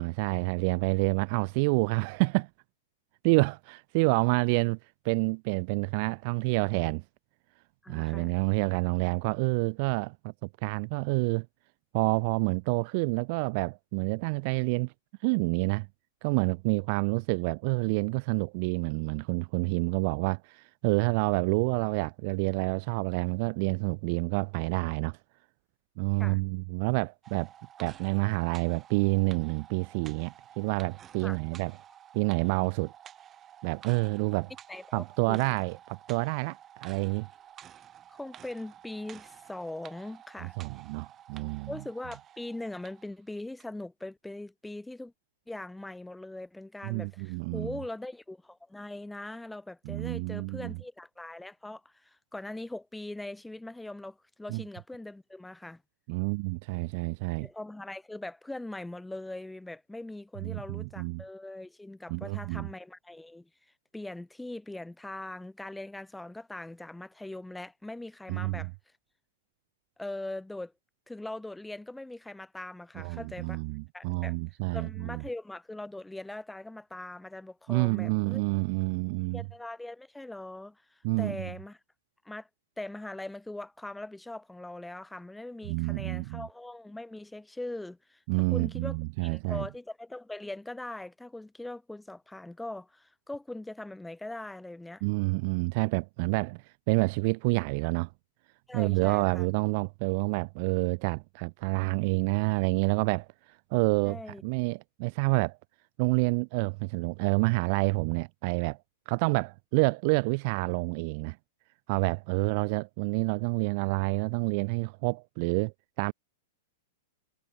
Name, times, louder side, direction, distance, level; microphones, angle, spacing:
voice 1, 0.0-2.5 3.2-4.8 5.0-7.0 7.9-11.5 11.9-14.9 15.2-15.9 16.2-25.2 26.0-27.5 27.8-31.7 32.1-32.9 33.6-34.5 34.9-37.3 40.4-41.7 46.8-47.8 49.8-50.8 54.5-54.6 56.1-57.5 60.4-61.2 62.1-62.7 68.3-68.7 73.0-75.2 77.7-79.4 81.0-81.5 85.6-86.5 88.3-89.7 95.0-98.1 98.7-103.3 103.7-105.6 106.0-108.8 109.1-111.4 111.9-116.1, right 30 dB, 50° right, 1.0 m, -28 dB
voice 2, 7.8-8.4 26.2-26.4 31.2-31.4 34.7-35.4 38.1-40.5 41.7-45.1 45.5-55.8 57.4-63.5 63.9-68.7 70.0-70.7 71.1-73.6 73.9-74.4 74.7-78.4 79.3-81.8 82.2-82.5 82.8-88.2 88.5-95.0 98.7-99.5 104.0-104.4, left 2 dB, 5° left, 6.4 m, -41 dB
sound 1, 27.2-43.1 43.6-43.7, right 10 dB, 30° right, 4.8 m, -52 dB
hypercardioid pair, 115°, 0 cm